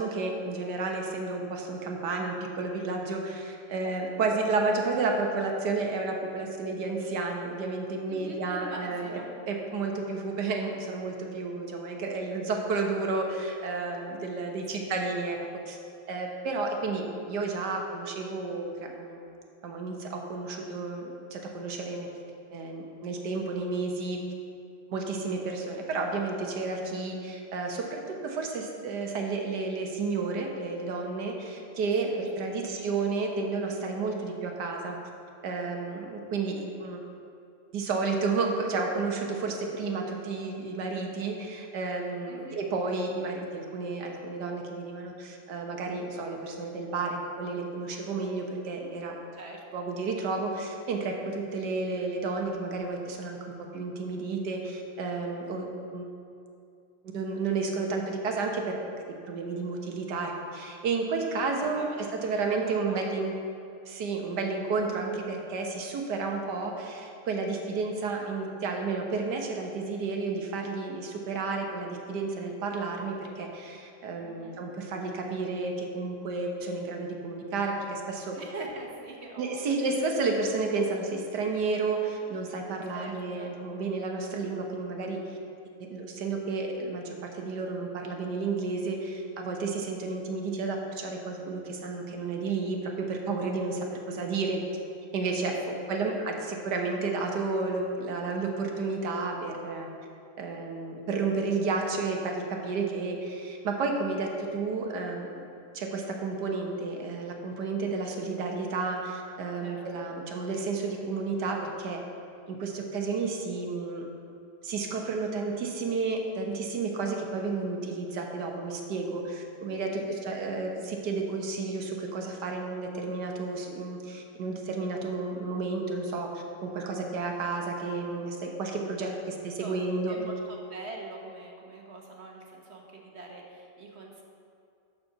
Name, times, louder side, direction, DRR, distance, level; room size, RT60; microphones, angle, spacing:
voice 1, 0.0-9.2 9.5-15.4 15.7-15.8 16.1-19.2 19.6-22.1 22.5-24.2 24.9-35.0 35.4-37.0 37.7-49.1 49.7-53.4 53.7-56.1 57.0-58.8 59.3-61.8 62.2-63.3 63.9-78.3 79.4-85.4 85.8-94.6 95.1-95.6 95.9-99.9 100.4-105.3 105.7-112.0 112.5-114.0 114.6-129.1 129.4-130.2, right 3 dB, 75° right, 2 dB, 1.7 m, -31 dB
voice 2, 8.1-9.3 14.8-15.1 32.0-32.9 42.2-42.6 49.3-49.8 61.6-62.1 62.6-63.0 74.2-74.6 78.3-79.7 82.9-83.6 95.4-96.2 109.6-110.0 119.9-120.2 129.0-129.1 129.6-129.7 130.1-134.2, right 2 dB, 45° right, 0 dB, 1.2 m, -44 dB
11.5 x 4.4 x 6.7 m, 2.6 s
omnidirectional pair, 1.8 m